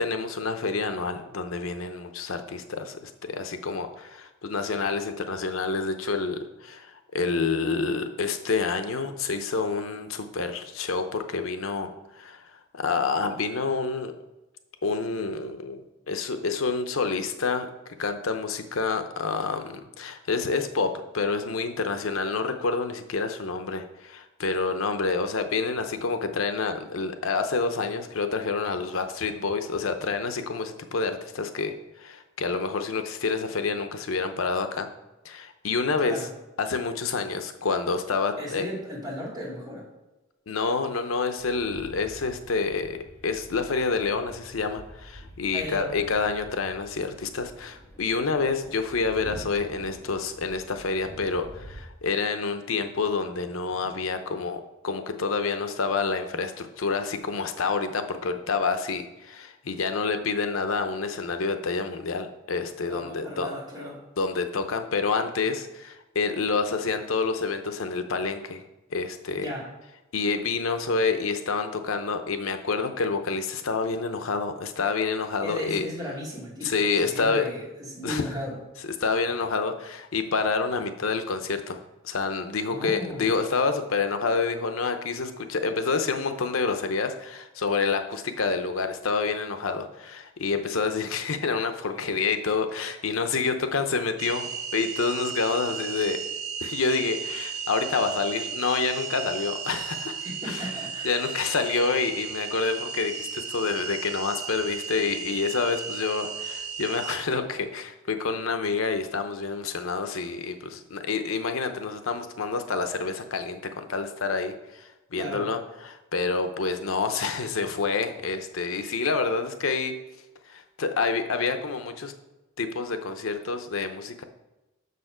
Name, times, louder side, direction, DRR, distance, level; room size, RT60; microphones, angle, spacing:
voice 1, 0.0-12.4 12.7-14.1 14.8-17.7 18.0-34.9 35.2-36.3 36.6-38.7 40.5-63.5 64.2-68.6 68.9-69.5 70.1-75.9 76.6-77.5 78.0-78.2 79.0-81.8 82.0-96.2 96.6-100.2 100.4-100.7 101.0-119.9 120.5-122.1 122.6-124.2, left 4 dB, 80° left, 8 dB, 0.7 m, -28 dB
voice 2, 38.4-39.9 45.5-45.9 62.9-64.0 69.4-69.7 75.4-78.6 82.7-83.2 100.2-101.1 115.1-115.5, equal, 20° right, -6 dB, 2.9 m, -35 dB
sound 1, 41.4-51.9, equal, 10° left, 1.5 m, -46 dB
sound 2, 94.2-107.2, right 7 dB, 60° right, 1.7 m, -35 dB
6.8 x 6.4 x 4.9 m, 1.0 s
head